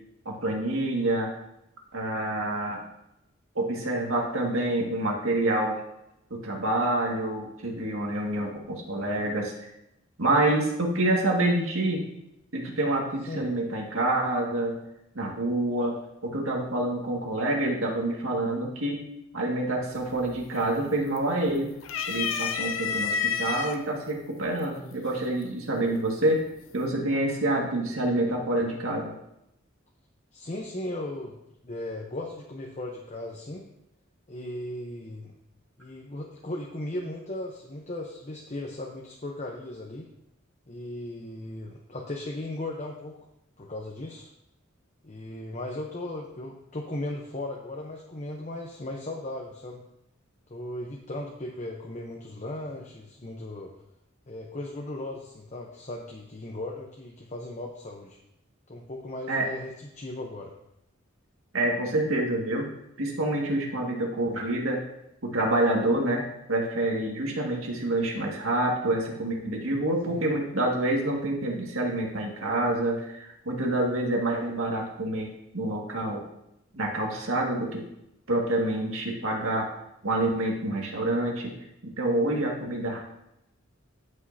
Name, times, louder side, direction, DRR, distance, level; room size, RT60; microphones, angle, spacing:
voice 1, 0.3-1.3 1.9-2.8 3.6-5.8 6.3-9.7 10.2-12.0 12.5-14.8 15.1-16.0 16.2-19.0 19.3-21.7 22.1-26.5 26.7-29.1 59.3-59.5 61.5-62.7 63.0-64.8 65.2-76.2 76.7-77.9 78.3-79.7 80.0-81.5 81.8-83.0, right 1 dB, 80° right, -1 dB, 2.0 m, -27 dB
sound 1, 20.0-20.4 20.7-21.4 21.8-23.7 24.6-24.7 26.0-26.4, left 6 dB, 75° left, 0.7 m, -29 dB
voice 2, 30.3-31.4 31.6-33.7 34.3-35.3 35.8-40.1 40.7-43.2 43.6-44.3 45.0-49.8 50.5-53.7 54.3-58.2 58.7-60.5 70.1-70.2, left 1 dB, 35° left, 0 dB, 0.9 m, -37 dB
16.0 x 5.5 x 2.8 m, 0.82 s
head